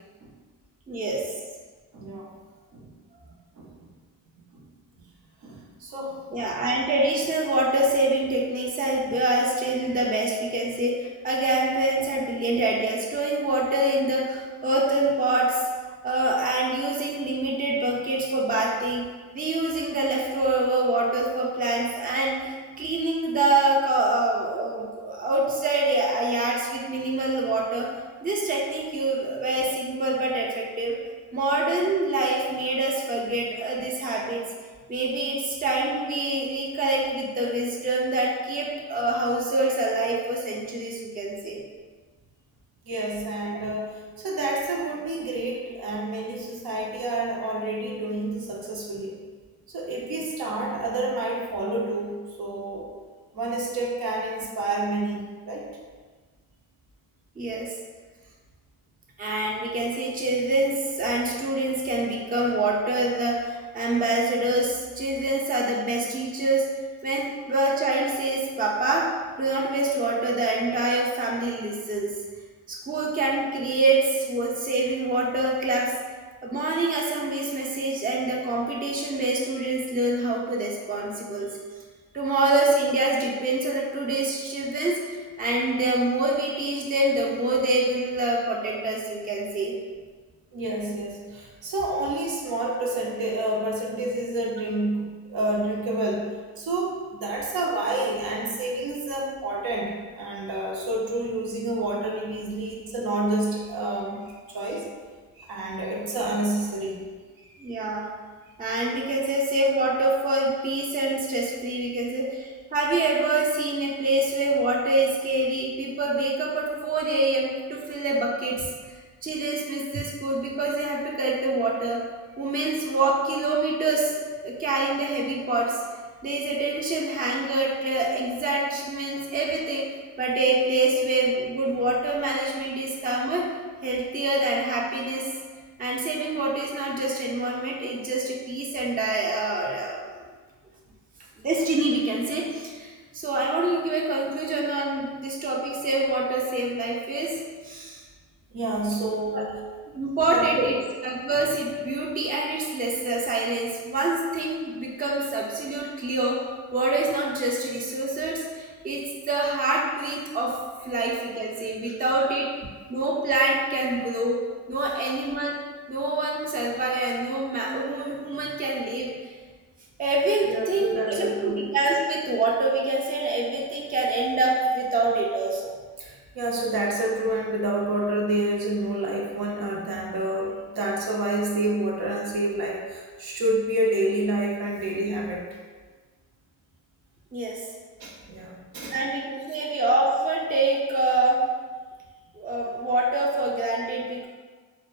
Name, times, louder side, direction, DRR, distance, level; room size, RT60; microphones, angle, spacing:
voice 1, 0.9-1.2 6.3-15.6 16.0-19.0 19.3-27.9 28.2-31.0 31.3-34.4 34.9-41.6 57.4-57.7 59.2-66.7 67.0-69.1 69.4-72.1 72.7-75.9 76.4-81.5 82.1-89.7 107.6-108.1 108.6-118.6 119.2-122.0 122.4-124.1 124.4-125.7 126.2-133.4 133.8-135.3 135.8-140.0 141.4-147.3 147.6-148.0 149.3-149.4 149.9-150.7 151.0-159.0 159.3-160.6 160.8-162.5 162.9-164.4 164.7-165.6 165.9-169.1 170.0-175.7 187.3-187.7 188.9-191.4 192.4-194.3, right 2 dB, 20° right, -3 dB, 0.5 m, -25 dB
voice 2, 1.9-2.3 2.7-2.9 3.6-3.7 4.5-4.7 5.4-6.4 42.9-43.9 44.2-49.2 49.7-52.9 53.3-55.6 90.5-96.3 96.6-104.8 105.4-107.0 107.4-107.7 148.5-149.5 150.3-150.7 170.5-171.6 176.0-185.5 188.0-189.0, right 1 dB, 65° right, -2 dB, 0.6 m, -28 dB
2.1 x 2.1 x 3.0 m, 1.4 s
supercardioid pair, 50°, 39 cm